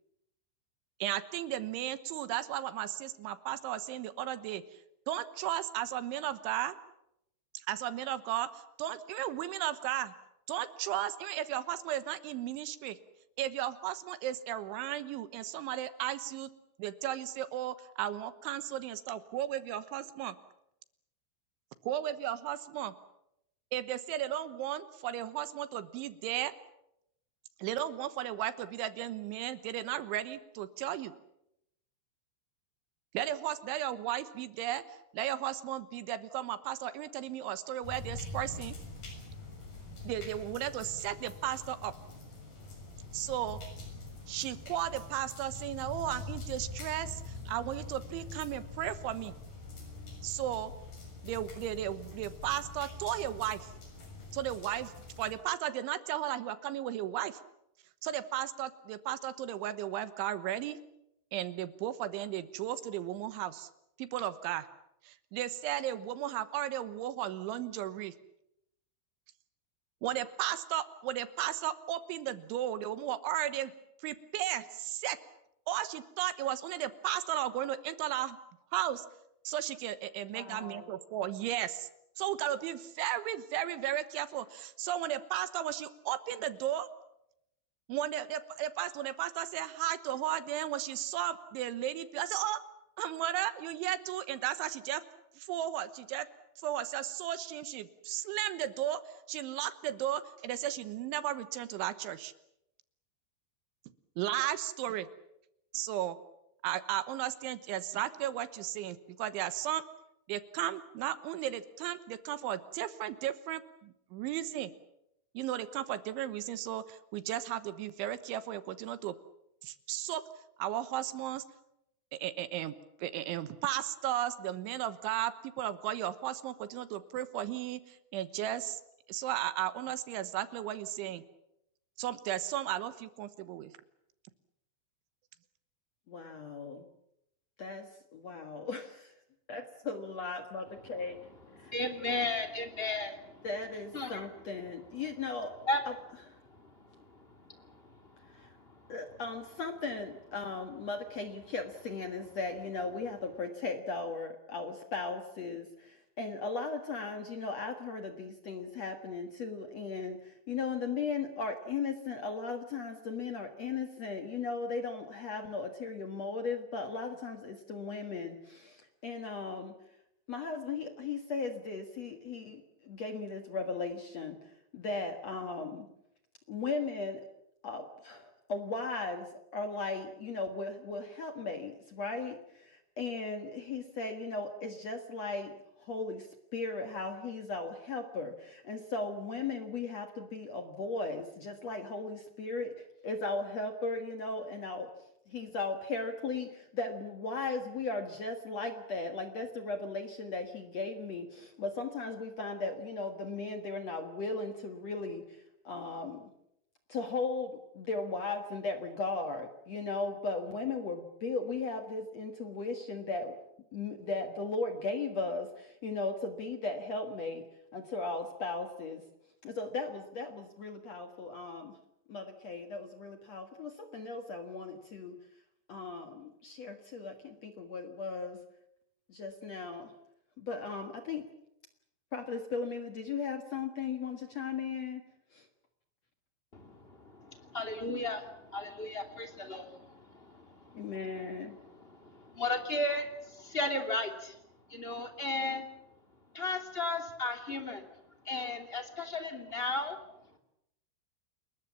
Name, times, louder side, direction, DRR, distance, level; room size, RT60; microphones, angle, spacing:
voice 1, 1.0-4.6 5.1-6.8 7.6-10.1 10.5-13.0 13.4-16.5 16.8-20.4 21.8-22.9 23.7-26.5 27.6-31.1 33.1-38.8 40.1-41.9 43.1-43.6 44.3-49.3 50.2-50.7 51.2-53.7 54.3-57.4 58.0-60.8 61.3-63.7 64.0-64.7 65.1-68.1 70.0-73.7 74.0-75.2 75.7-78.4 78.7-79.1 79.5-81.9 82.2-86.9 87.9-92.6 93.0-95.0 95.4-96.3 96.6-99.0 99.3-102.3 104.2-105.1 105.7-106.2 106.6-109.8 110.3-114.7 115.4-119.2 119.6-120.2 120.6-121.4 122.2-122.8 123.0-128.8 129.1-131.2 132.0-133.7, right 12 dB, 80° right, 13 dB, 3.6 m, -35 dB
sound 1, 37.8-55.4, left 3 dB, 45° left, 7.9 m, -45 dB
voice 2, 80.3-80.9 136.1-136.9 137.6-139.1 139.5-141.2 141.7-141.8 143.4-145.5 145.9-146.0 146.3-146.4 148.3-148.5 148.9-169.7 170.3-175.9 176.5-177.3 177.6-194.9 195.3-206.3 206.9-213.4 213.7-217.5 217.7-219.0 219.4-221.8 222.1-225.2 225.7-228.4 229.1-229.9 230.4-231.3 232.1-235.0 235.3-235.5 240.7-241.6, left 3 dB, 60° left, 6 dB, 1.8 m, -37 dB
voice 3, 141.7-143.4 143.9-144.2 145.6-145.8 236.5-236.7 237.1-240.8 241.9-244.3 244.7-245.6 246.3-247.8 248.2-250.0, left 2 dB, 15° left, 5 dB, 2.1 m, -34 dB
29.5 x 21.5 x 7.3 m, 0.79 s
omnidirectional pair, 5.4 m